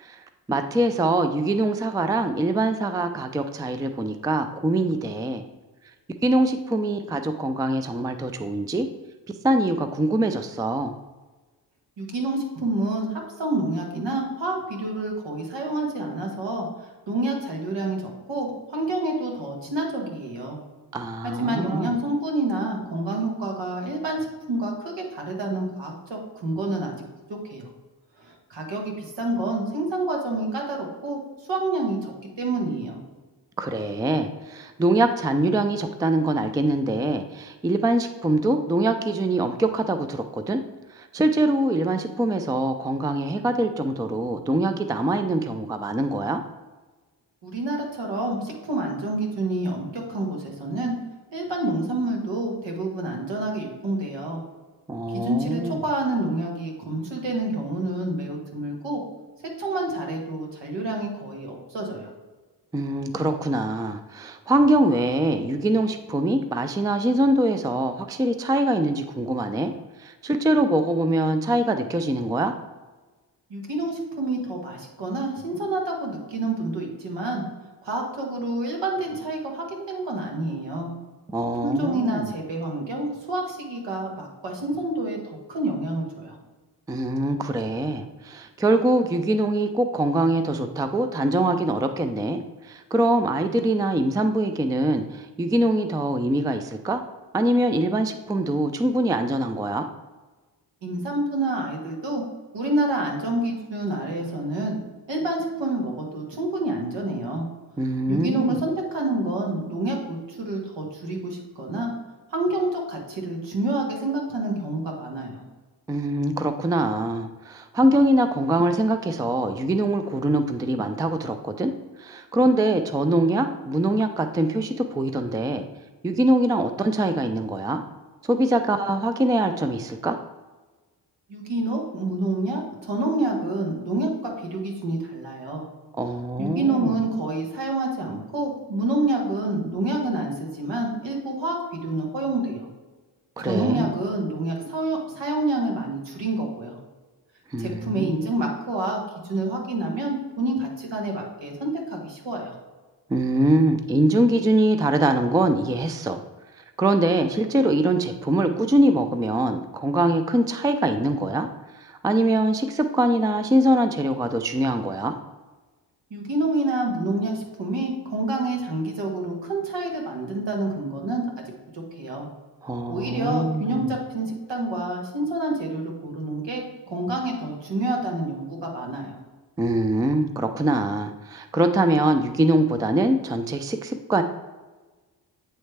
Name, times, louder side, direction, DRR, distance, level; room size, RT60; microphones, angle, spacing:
voice 1, 0.5-5.4 6.2-8.9 9.4-10.9 20.9-21.9 33.6-40.6 40.9-46.4 54.9-55.8 62.7-69.7 70.0-72.5 81.3-82.2 86.9-97.0 97.3-99.9 107.8-108.6 115.9-121.7 122.0-125.6 126.0-127.8 128.2-130.2 136.0-137.0 143.4-143.9 147.5-148.1 153.1-156.2 156.8-161.5 161.7-165.2 172.6-173.9 179.6-184.2, right 1 dB, 10° right, 8 dB, 0.3 m, -23 dB
voice 2, 12.0-16.7 17.1-20.6 21.2-26.9 27.3-27.7 28.2-31.2 31.5-33.0 47.4-50.9 51.3-54.4 55.1-59.0 59.6-62.1 73.5-77.4 77.8-80.9 81.6-86.3 100.8-102.2 102.5-104.8 105.1-107.4 108.1-111.9 112.3-115.4 131.3-135.7 136.4-142.7 143.4-146.8 147.6-152.5 166.1-171.2 171.7-172.3 172.9-179.2, right 2 dB, 70° right, 1 dB, 1.6 m, -28 dB
8.9 x 3.2 x 3.3 m, 1.3 s
cardioid pair, 60°, 45 cm